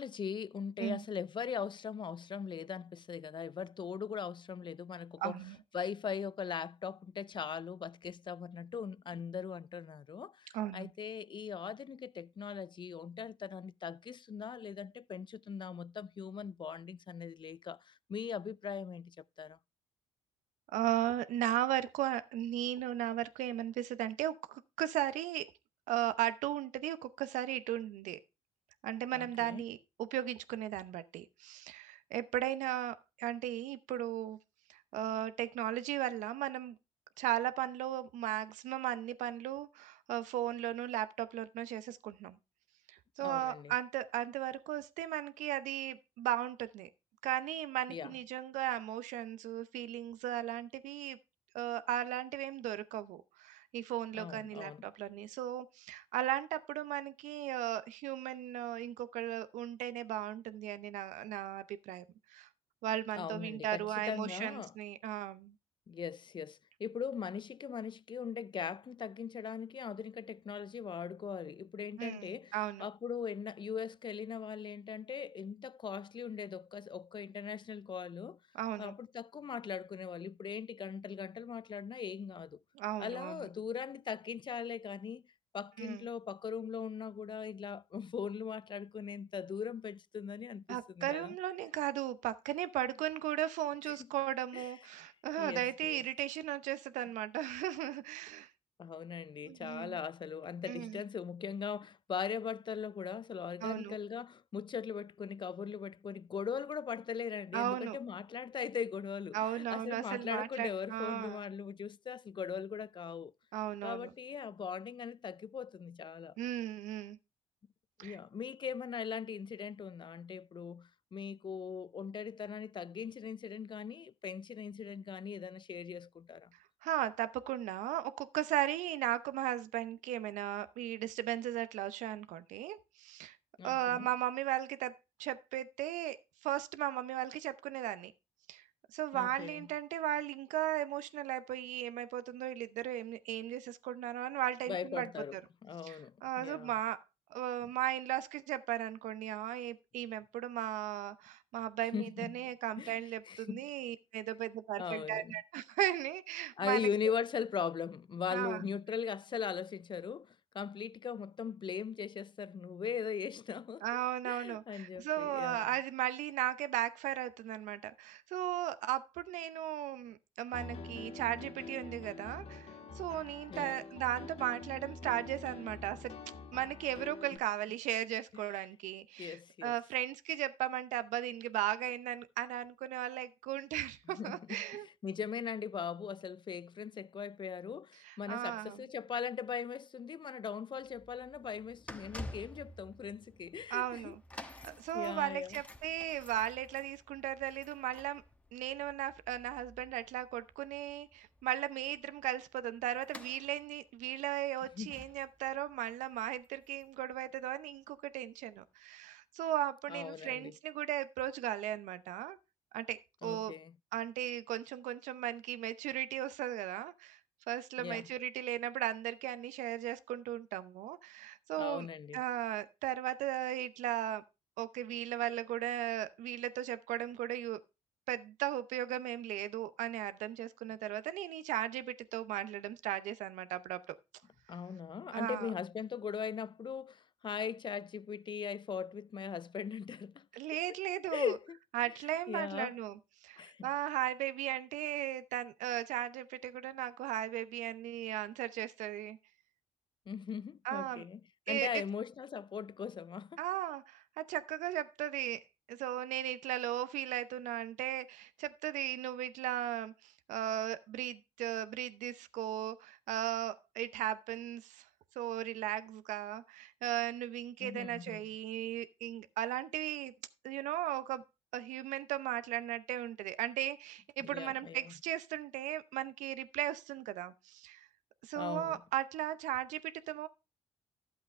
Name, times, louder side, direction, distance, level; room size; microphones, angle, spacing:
voice 1, 0.0-5.4 5.7-19.6 29.1-29.6 43.2-43.7 47.9-48.1 54.1-54.8 63.1-64.7 65.9-78.4 78.8-82.6 83.0-85.2 85.5-91.4 93.9-94.1 94.5-95.1 95.4-96.0 98.8-113.3 113.8-116.3 118.0-126.5 133.6-134.1 139.1-139.7 144.7-146.7 151.9-152.3 152.8-153.6 154.8-155.4 156.6-163.9 164.2-165.7 173.5-173.8 179.2-179.7 184.2-194.1 194.4-195.6 204.8-204.9 209.9-210.6 213.2-213.7 217.8-218.1 221.6-222.2 234.5-240.3 241.1-241.6 242.3-242.8 243.4-243.7 250.1-251.2 251.5-253.4 267.6-268.2 274.2-274.8 278.4-278.8, left 7 dB, 40° left, 0.4 m, -40 dB
voice 2, 5.2-5.6 10.5-10.9 20.7-25.5 25.9-28.2 28.8-34.4 34.7-36.8 37.2-42.4 42.9-46.9 47.2-51.2 51.5-62.0 62.3-62.5 62.8-65.5 72.0-72.8 78.6-78.9 82.7-83.5 85.8-86.0 90.7-98.5 99.5-100.0 100.7-101.0 103.6-104.0 107.5-108.0 109.3-111.4 113.5-114.1 116.4-117.2 118.0-118.2 126.8-133.4 133.6-134.9 135.2-136.2 136.4-138.1 138.5-138.6 138.9-145.4 145.8-147.0 147.3-156.9 158.3-158.6 163.8-176.1 176.5-184.9 188.0-188.8 193.7-198.2 198.5-212.4 212.7-213.5 213.9-217.2 217.5-221.9 222.1-224.2 224.6-227.6 228.1-233.9 235.1-235.5 240.3-241.3 241.7-249.2 250.6-251.1 251.5-251.7 253.4-255.4 255.7-259.9 260.3-264.8 265.2-270.1 270.4-271.2 271.5-277.9 278.2-280.3, right 13 dB, 85° right, 0.7 m, -36 dB
Piano, 170.5-177.4, left 4 dB, 55° left, 1.9 m, -46 dB
sound 1, 190.8-207.8 208.4-208.5, left 1 dB, 10° left, 1.1 m, -52 dB
12.0 x 8.0 x 3.2 m
supercardioid pair, 60°, 13 cm